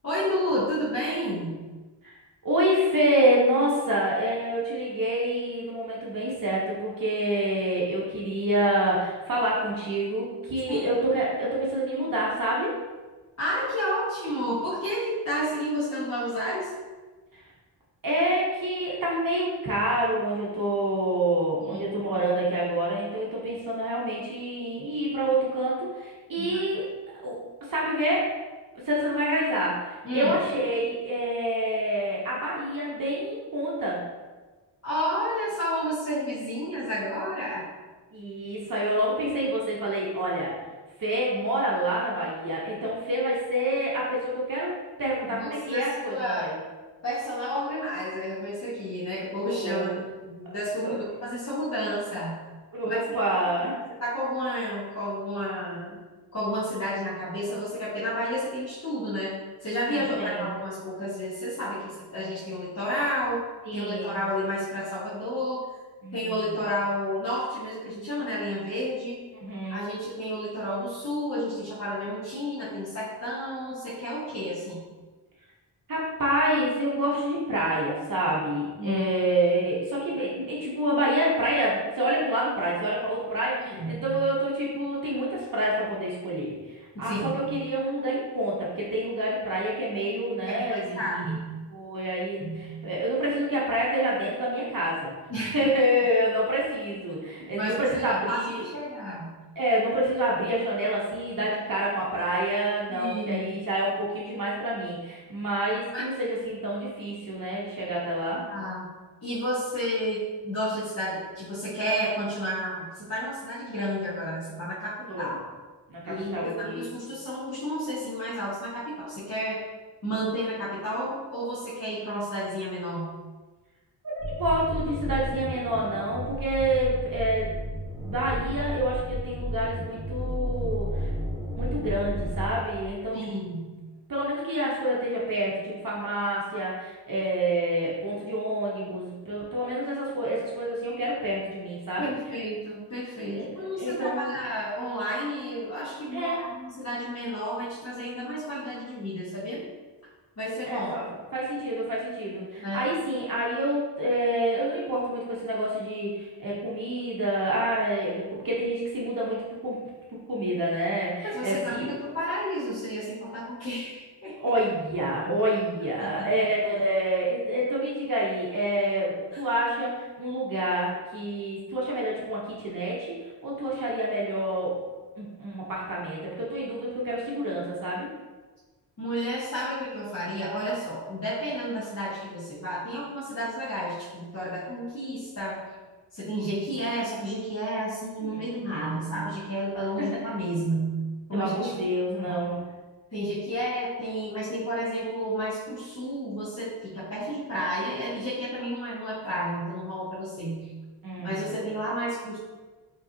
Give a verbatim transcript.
Oi, Lu, tudo bem? Oi, Fê! Nossa, é, eu te liguei no momento bem certo, porque eu queria falar contigo que eu Sim. tô, que- eu tô pensando em me mudar, sabe? Ah, que ótimo! Por que que tá assim buscando novos ares? É que tá meio caro onde eu tô, onde eu tô morando aqui agora, então eu tô pensando realmente em, em ir pra outro canto e o- sabe o quê? Você, você não vai acreditar. Eu Hum. achei é, a Bahia bem em conta. Olha só, vamos ser vizinhas agora? E isso aí eu logo pensei em você, falei, olha, Fê mora lá na Bahia, então Fê vai ser a pessoa que eu quero perguntar como é Vamos que ser é as coisas na sua Bahia. personal organizer, como esse aqui, né? Que o povo chama Oh, das que mudou pra fazer sua mudança. Mas me conta, opa! você tá com alguma, com alguma, com alguma cidade na cabeça? Você quer? Porque na Bahia você tem de tudo, né? Você já viajou para lá Tem. algumas poucas vezes. Você sabe que a gente tem o litoral, tem o litoral Sim. ali mais para Salvador, tem o Uhum. litoral norte mesmo que a gente chama, né? A linha verde. A Uhum. gente tem o litoral do sul, a gente tem Chapada Diamantina, tem sertão. Você quer o quê, assim? Rapaz, eu gosto de praia, sabe? Hum. É, Só que, bem, bem, tipo, a Bahia é praia. Você olha para um lado, praia. Você olha para outro, praia. Então eu tô, tipo, tem muitas praias para poder escolher. Ah, só que Sim, eu queria um lugar em conta, porque tem lugar de praia que é meio, é bem né, mais caro. limpo. E aí, é, eu não preciso que a praia esteja dentro da minha casa. Eu não preciso. Eu não Mas você preciso já passa para abrir. chegar. É, eu não preciso abrir a janela assim e dar de cara com a praia, não, porque Sim. aí já é um pouquinho demais pra mim. Mas que não seja assim tão difícil, né, de chegar até lá. Ah, e você gosta de cidade? Tipo, você quer continuar na. Você está em uma cidade grande agora, né? Você está na capital. Tô na E capital você sabe que os aqui. custos são, costumam ser sim mais altos na capital. Você quer manter na capital ou você quer ir para uma cidadezinha menor? Não importo de cidadezinha menor, não, porque é, Bahia eu acho que tem lugares muito, muito grandes, sabe? Então, tipo, Sim. pelo menos que as coisas estejam perto, tipo farmácia, é, ponto de ônibus, pelo, pelo menos essas, co essas coisas assim eu quero perto de mim, sabe? Perfeito, perfeito. E É, quando você então, trabalha online, eu acho que morar é, numa cidade menor vai te trazer ainda mais qualidade de vida, sabia? Vai ser é, bom, fa- faz sentido, faz sentido. né? Aí sim, aí eu, é, eu não me importo muito com esse negócio de é, comida, ah, é, porque tem gente que se muda muito por, com- por comida, né? Mas É, você está indo para se, o paraíso, você ia se importar com o quê? olha, olha, é, é, então me diga aí, é, tu acha um lugar que, tu acha melhor tipo uma kitnet ou tu acharia melhor um, um apartamento? É porque eu tô em dúvida porque eu quero segurança, sabe? Mulher, sabe o que que eu faria? Olha só, dependendo da cidade que você vá, tem algumas cidades legais, tipo Vitória da Conquista, você tem Jequié, só que Jequié é assim, no meio do nada, sabe? Jequié é longe da mesma. Como Pelo a amor de gente Deus, não. tem Jequié, tem, mas tem, por exemplo, mais pro sul, você fica perto de praia, e Jequié também não é, não é praia, então não rola pra você. Mas Hum. você tem lá mais pro sul.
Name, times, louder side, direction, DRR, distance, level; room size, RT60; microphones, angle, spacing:
voice 1, 0.0-1.6 10.7-10.8 13.4-16.7 21.7-21.9 26.4-26.6 30.0-30.3 34.8-37.7 45.2-46.5 47.0-52.4 52.8-53.0 53.4-53.5 54.0-56.0 56.3-63.4 63.7-65.6 66.1-69.2 69.7-74.8 78.8-79.1 83.6-84.1 86.9-87.4 90.4-91.4 92.4-92.7 95.3-95.6 97.5-99.3 102.9-103.6 105.9-106.0 108.5-108.9 109.2-114.9 115.2-115.4 116.0-119.6 120.0-123.1 133.1-133.8 142.0-149.6 150.4-150.9 152.6-152.8 161.2-164.4 166.0-166.3 169.3-169.4 179.0-185.6 186.1-191.0 191.3-191.7 192.2-192.4 193.1-200.7 201.2-202.4, equal, 35° left, -10 dB, 1.0 m, -31 dB
voice 2, 2.4-12.7 17.3-17.4 18.0-26.8 27.2-28.3 28.8-34.0 38.1-40.5 41.0-46.6 49.5-50.0 50.8-51.0 52.7-53.8 59.8-60.5 63.7-64.2 66.0-66.5 69.4-69.9 75.9-91.2 91.7-95.1 95.5-98.7 99.6-108.4 115.1-115.4 115.9-116.8 124.1-127.5 128.0-131.1 131.5-133.2 134.1-142.1 143.3-144.4 146.1-146.4 150.6-159.8 160.3-162.0 164.4-174.8 175.2-178.1 188.2-188.5 191.3-192.6 201.0-201.5, right 1 dB, 45° right, -4 dB, 0.8 m, -27 dB
sound 1, 124.2-133.0, equal, 5° right, 1.3 m, -33 dB
5.3 x 3.0 x 2.7 m, 1.3 s
wide cardioid pair, 160°, 45 cm